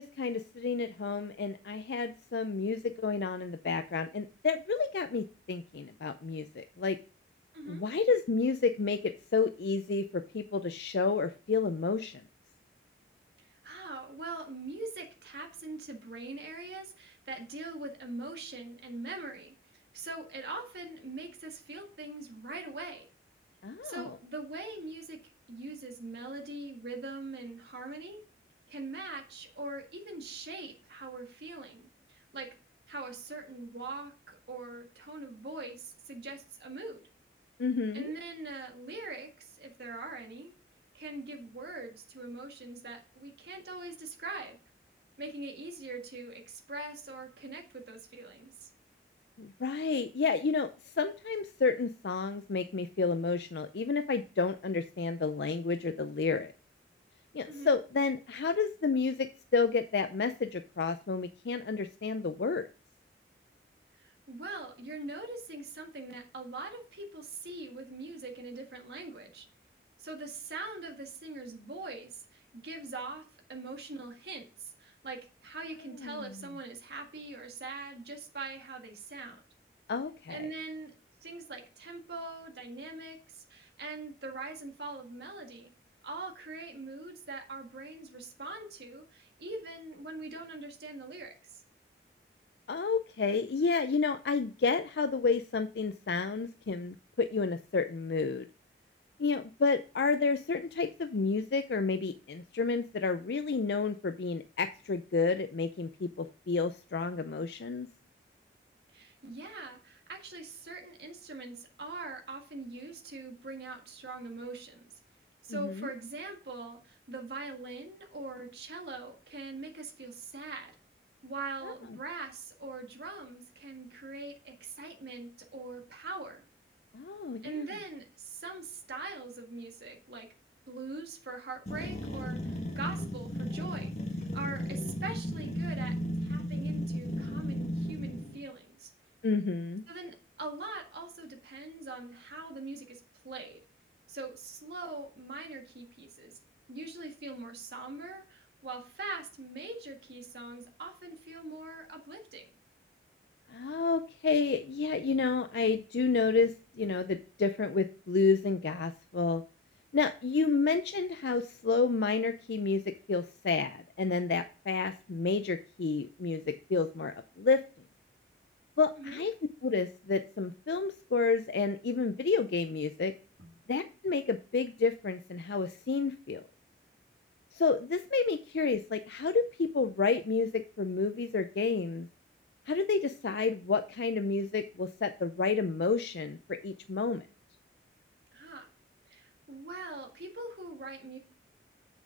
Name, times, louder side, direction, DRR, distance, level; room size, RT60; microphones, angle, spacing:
voice 1, 0.0-7.0 7.7-12.2 23.6-24.1 37.6-38.1 49.4-56.5 57.3-62.7 76.0-76.3 79.9-80.5 92.7-98.5 99.2-107.9 115.5-115.9 126.9-127.5 139.2-139.8 153.5-159.4 159.9-162.8 163.1-167.6 168.8-169.3 169.6-173.1 173.7-176.4 177.5-182.1 182.7-186.4 186.6-187.3, left 4 dB, 75° left, 9 dB, 0.5 m, -30 dB
voice 2, 7.5-7.9 13.6-19.5 19.9-23.1 23.8-25.2 25.5-28.2 28.7-32.5 32.9-37.0 37.9-40.5 40.9-44.6 45.2-48.7 57.4-57.8 64.0-69.5 70.0-79.4 80.3-80.9 81.2-85.7 86.0-91.3 108.9-114.8 115.4-120.7 121.2-126.5 127.4-130.3 130.7-138.9 139.9-143.6 144.1-146.3 146.7-152.4 160.4-160.7 169.0-169.2 173.4-173.5 188.3-188.7 189.1-191.2, right 3 dB, 70° right, 2 dB, 1.7 m, -42 dB
sound 1, 131.7-138.4, equal, 40° left, 1.6 m, -35 dB
7.4 x 6.9 x 3.7 m, 0.36 s
head